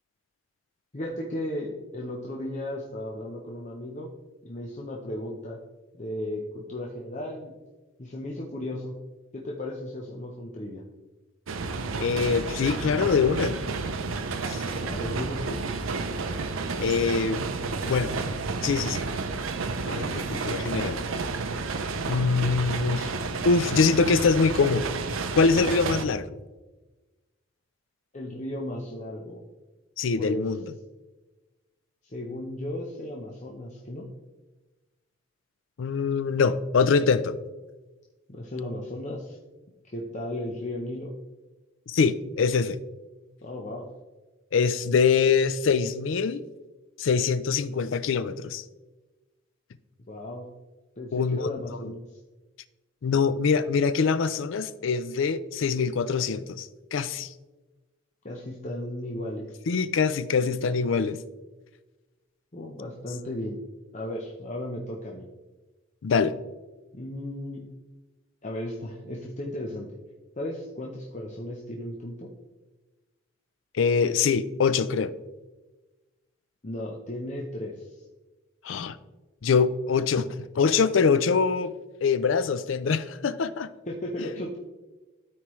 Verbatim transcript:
Fíjate que el otro día estaba hablando con un amigo y me hizo una pregunta de cultura general y, y se me hizo curioso. ¿Qué te parece si hacemos un trivia? Eh, sí, claro, de una. Eh, bueno, sí, sí, sí. General. Uf, yo siento que esta es muy cómoda. ¿Cuál es el río más largo? El río más largo, Sí, del mundo. pues según yo es el Amazonas, ¿que no? Mm, no, otro intento. ¿No es el Amazonas? ¿Qué tal el río Nilo? Sí, es ese. Oh, wow. Es de seis mil seiscientos cincuenta kilómetros. Wow. Pensé Un que era el montón. Amazonas. No, mira, mira que el Amazonas es de seis mil cuatrocientos. Casi. Casi están iguales. Sí, casi, casi están iguales. Oh, bastante bien. A ver, ahora me toca a mí. Dale. Mm, a ver, esta, esta está interesante. ¿Sabes cuántos corazones tiene un pulpo? Eh, sí, ocho creo. No, tiene tres. Ah, yo, ocho. Ocho, pero ocho eh, brazos tendrá. Ocho.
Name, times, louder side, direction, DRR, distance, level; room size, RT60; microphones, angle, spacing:
voice 1, 0.9-4.1 4.4-5.6 5.9-7.5 8.0-8.9 9.3-10.8 14.8-15.6 28.1-29.4 30.2-30.6 32.0-34.1 38.3-39.4 39.8-41.1 43.4-43.9 50.1-50.5 51.0-52.1 58.2-59.6 62.5-63.6 63.9-65.2 66.9-67.6 68.4-69.9 70.4-72.3 76.6-78.0 83.9-84.6, left 1 dB, 35° left, -2 dB, 0.8 m, -35 dB
sound 1, 11.5-26.1, right 4 dB, 80° right, 0.6 m, -31 dB
voice 2, 12.0-13.6 14.5-14.6 16.8-17.4 17.8-18.1 18.6-19.0 19.9-21.0 22.1-23.1 23.4-24.9 25.4-26.3 30.0-30.6 35.8-37.3 41.9-42.8 44.5-46.4 47.0-48.6 51.1-51.5 53.0-57.3 59.7-61.2 66.0-66.4 73.7-75.1 78.6-79.0 79.4-81.7 82.0-83.7, left 5 dB, 70° left, 14 dB, 0.4 m, -24 dB
13.0 x 4.6 x 3.1 m, 1.2 s
head